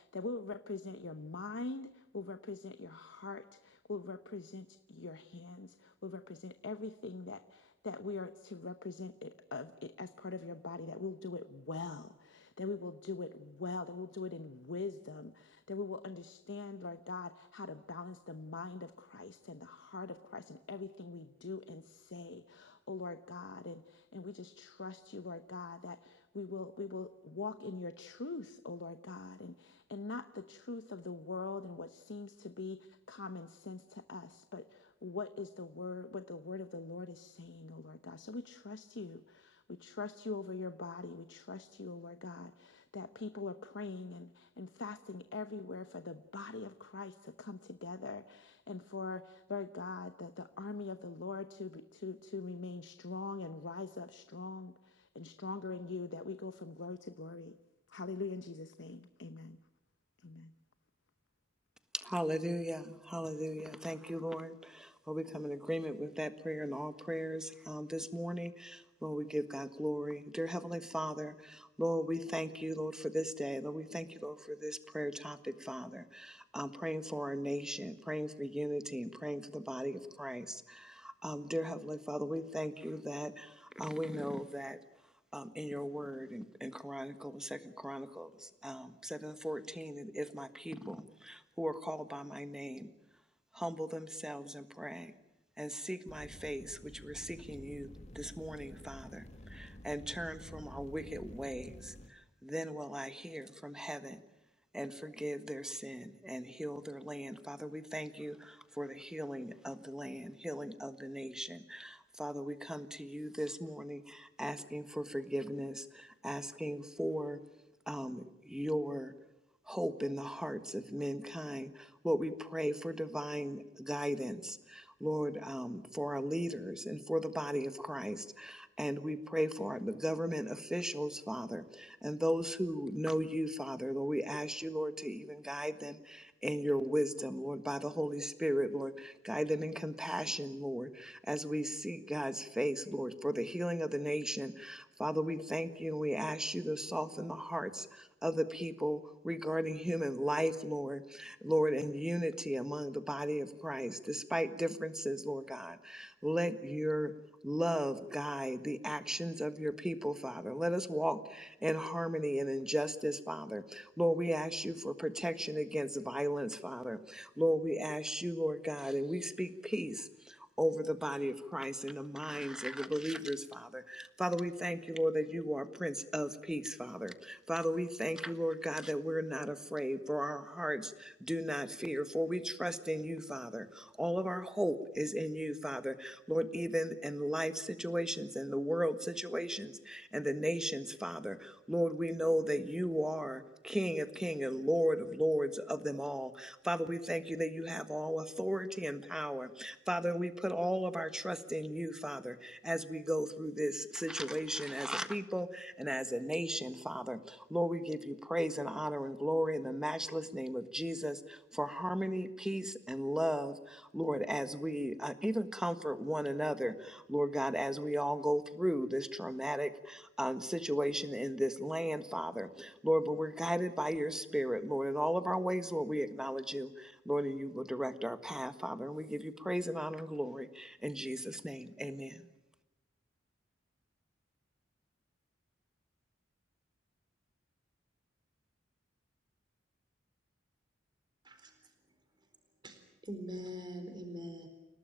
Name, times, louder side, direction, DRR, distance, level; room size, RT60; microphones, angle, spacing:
voice 1, 0.0-57.6 57.9-59.6 60.2-60.5, left 4 dB, 80° left, 11 dB, 0.9 m, -43 dB
voice 2, 61.9-84.8 85.3-92.9 93.5-95.1 95.6-99.2 99.5-104.2 104.7-117.4 117.9-119.1 119.7-157.1 157.4-232.3, equal, 5° right, 10 dB, 1.5 m, -36 dB
sound 1, 96.1-102.1, equal, 40° left, 1.9 m, -51 dB
voice 3, 242.6-244.5, equal, 25° right, 6 dB, 4.2 m, -43 dB
29.5 x 18.0 x 9.1 m, 0.96 s
head